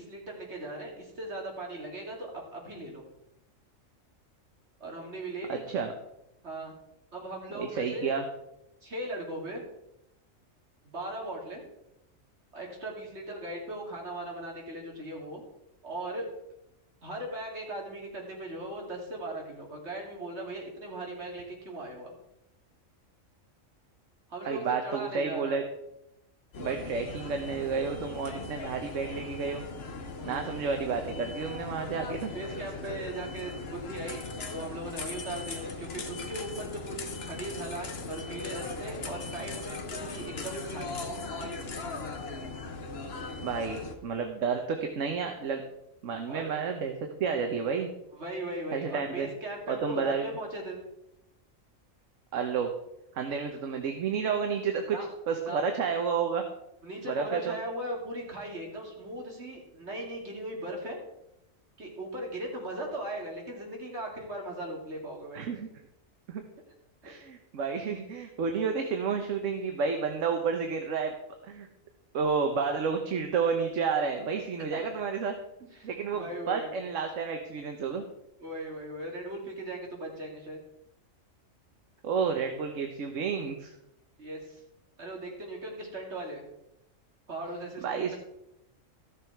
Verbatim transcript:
Litre लेके जा रहे हैं, इससे ज्यादा पानी लगेगा तो अब अभी ले लो। और हमने भी ले लिया। अच्छा हाँ, अब हम लोग सही किया, छह लड़कों पे बारह बॉटलें एक्स्ट्रा बीस लीटर गाइड पे, वो खाना वाना बनाने के लिए जो चाहिए वो, और हर बैग एक आदमी के कंधे पे जो है वो दस से बारह किलो का। गाइड भी बोल रहा है भैया इतने भारी बैग लेके क्यों आए हो आप? भाई बात तो सही बोले भाई, ट्रैकिंग करने गए हो तुम और इतने भारी बैग लेके गए हो, ना समझो वाली बातें करती तुमने वहाँ से आके। बेस कैंप पे जाके बुद्धि आई तो हम लोगों ने वही उतार दी, क्योंकि उसके ऊपर तो पूरी खड़ी ढलान और पीले रस्ते और साइड में एकदम भाई, मतलब डर तो कितना ही लग मन में, मतलब दहशत भी आ जाती है भाई वही वही वही ऐसे टाइम पे। और तुम बता रहे पहुंचे थे अल्लो अंधेरे में तो तुम्हें दिख भी नहीं रहा होगा नीचे तक कुछ, बस बर्फ छाया हुआ होगा। नीचे बर्फ छाया हुआ है, पूरी खाई है एकदम स्मूथ सी, नई नई गिरी हुई बर्फ है कि ऊपर गिरे तो मजा तो आएगा, लेकिन जिंदगी का आखिरी बार मजा ले पाओगे भाई। भाई वो नहीं होती फिल्मों में शूटिंग की, भाई बंदा ऊपर से गिर रहा है, वो बादलों को चीरता हुआ नीचे आ रहा है, भाई सीन हो जाएगा तुम्हारे साथ। लेकिन वो first and last time experience होगा। वही वही वही रेड बुल पी के जाएंगे तो बच जाएंगे शायद। ओह red bull gives you wings. Yes, अरे वो देखते नहीं क्या उनके स्टंट वाले पहाड़ों से भाई,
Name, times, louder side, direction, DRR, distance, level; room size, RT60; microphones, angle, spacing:
voice 1, 0.0-3.0 4.8-5.6 6.4-6.8 7.1-8.1 8.8-9.6 10.8-11.7 12.5-15.4 15.8-16.3 17.0-22.1 24.3-25.6 30.1-30.5 32.0-41.0 46.3-46.5 48.2-50.8 54.8-55.1 55.3-55.6 56.8-61.0 61.8-65.6 67.0-67.2 74.6-74.8 75.7-76.7 78.4-80.6 84.2-84.6 85.0-86.4 87.3-88.2, right 1 dB, 55° right, -1 dB, 2.7 m, -38 dB
voice 2, 7.5-8.2 24.4-25.6 26.6-29.6 30.2-32.3 43.4-45.6 46.0-47.9 48.7-49.3 49.7-50.3 52.3-52.7 53.1-55.0 55.3-56.4 57.0-57.6 65.3-65.7 66.3-66.4 67.0-71.1 71.4-71.7 72.1-75.3 75.8-78.0 82.0-83.7 87.8-88.1, right 5 dB, 70° right, 5 dB, 1.3 m, -30 dB
sound 1, 26.5-44.0, left 3 dB, 50° left, 1.3 m, -39 dB
14.0 x 6.7 x 4.5 m, 0.84 s
omnidirectional pair, 1.4 m